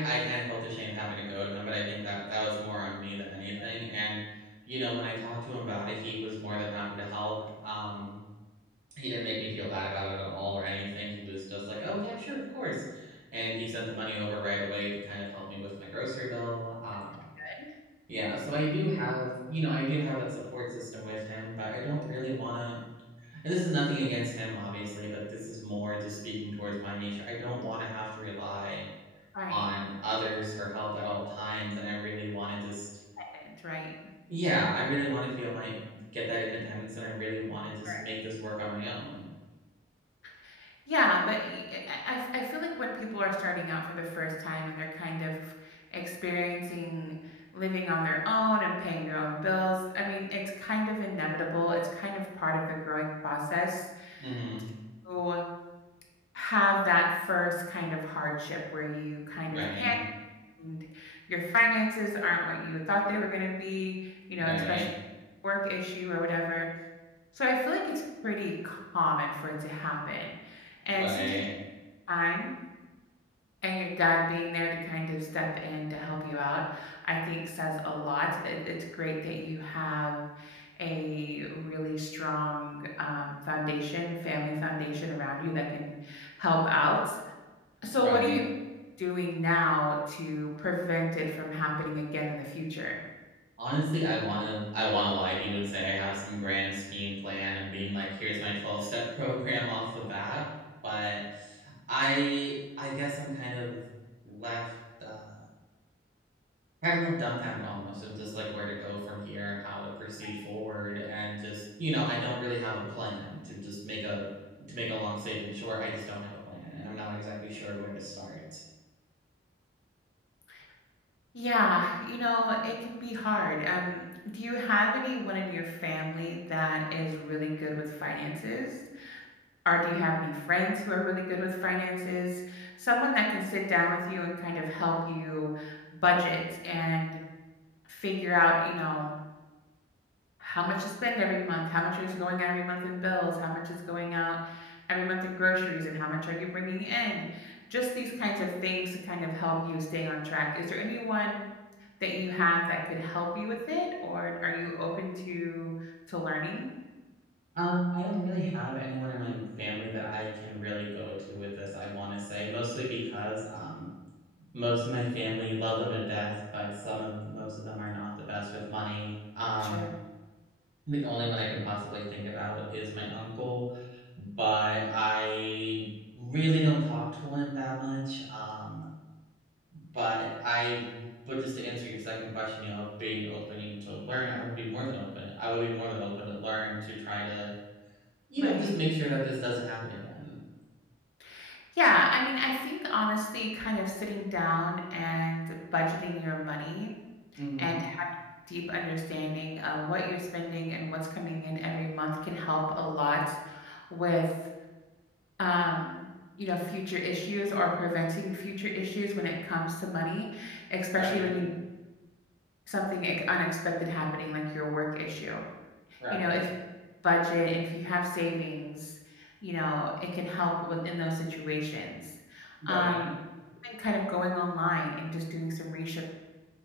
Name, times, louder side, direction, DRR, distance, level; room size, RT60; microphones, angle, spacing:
voice 1, 0.0-4.2 4.7-8.2 9.0-17.1 18.1-22.8 23.3-28.9 29.5-32.9 34.3-39.2 54.2-54.6 59.4-60.0 64.4-64.9 70.9-71.5 88.0-88.4 93.6-100.5 100.8-103.8 104.2-104.7 105.0-105.4 106.8-114.3 114.5-118.6 157.5-163.9 164.5-169.9 170.9-175.9 176.1-178.9 179.7-187.5 188.3-190.3 197.4-197.8 210.9-211.3 216.0-216.4 222.6-223.1, equal, 45° right, -4 dB, 0.9 m, -33 dB
voice 2, 17.1-17.7 29.3-29.6 33.3-33.9 37.8-38.0 40.4-54.3 55.0-55.4 56.3-60.0 60.6-64.9 65.4-66.7 67.4-67.9 68.2-71.4 72.1-72.5 73.6-87.0 87.3-87.4 87.8-88.4 89.0-93.0 110.2-110.3 120.5-120.7 121.3-129.2 129.7-137.2 137.9-139.2 140.4-151.4 152.0-156.7 169.7-169.9 188.4-188.7 191.2-196.9 197.3-198.1 198.5-204.2 205.4-206.1 206.4-211.5 212.7-215.4 215.9-216.5 217.0-218.9 219.2-222.0 222.3-223.1 223.6-226.0, left 2 dB, 75° left, 1 dB, 0.5 m, -31 dB
3.2 x 2.4 x 2.7 m, 1.1 s
head